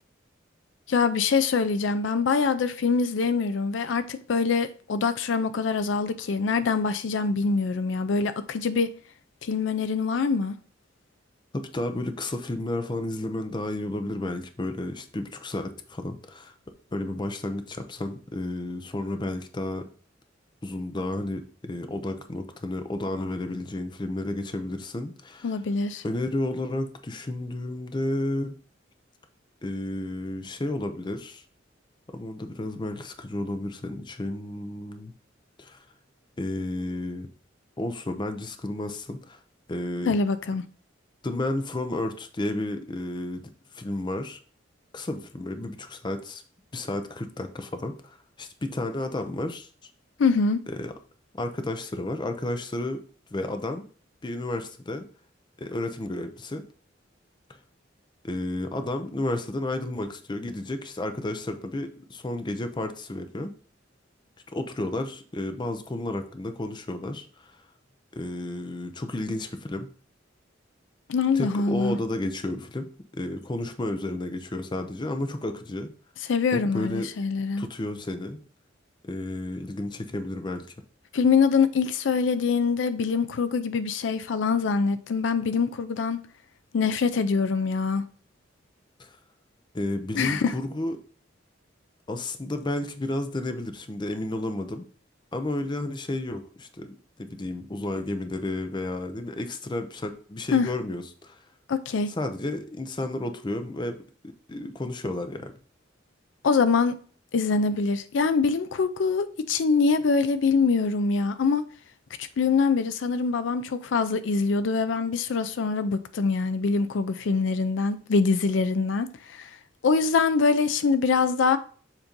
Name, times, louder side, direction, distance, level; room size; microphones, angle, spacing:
voice 1, 0.9-8.9 9.4-10.6 25.4-26.0 40.1-40.6 50.2-50.6 71.1-72.0 76.3-77.7 81.1-86.2 86.7-88.1 90.1-90.5 100.5-100.7 101.7-102.1 106.4-106.9 107.3-111.6 112.2-119.5 119.8-121.6, left 4 dB, 75° left, 0.4 m, -24 dB
voice 2, 11.5-16.5 16.9-19.8 20.6-25.6 26.0-28.5 29.6-31.4 32.1-35.1 35.6-35.8 36.4-37.3 37.8-39.4 39.7-40.2 41.2-43.4 43.7-44.4 44.9-46.4 46.7-49.7 50.7-50.9 51.3-53.0 53.3-53.8 54.2-55.0 55.6-56.6 58.2-63.5 64.5-67.6 68.1-69.9 71.4-75.9 76.5-77.1 77.6-78.4 79.0-80.7 89.0-89.1 89.7-91.0 92.1-94.8 95.3-101.4 102.1-104.0 104.5-105.5, left 1 dB, 25° left, 0.5 m, -32 dB
7.2 x 2.6 x 5.1 m
head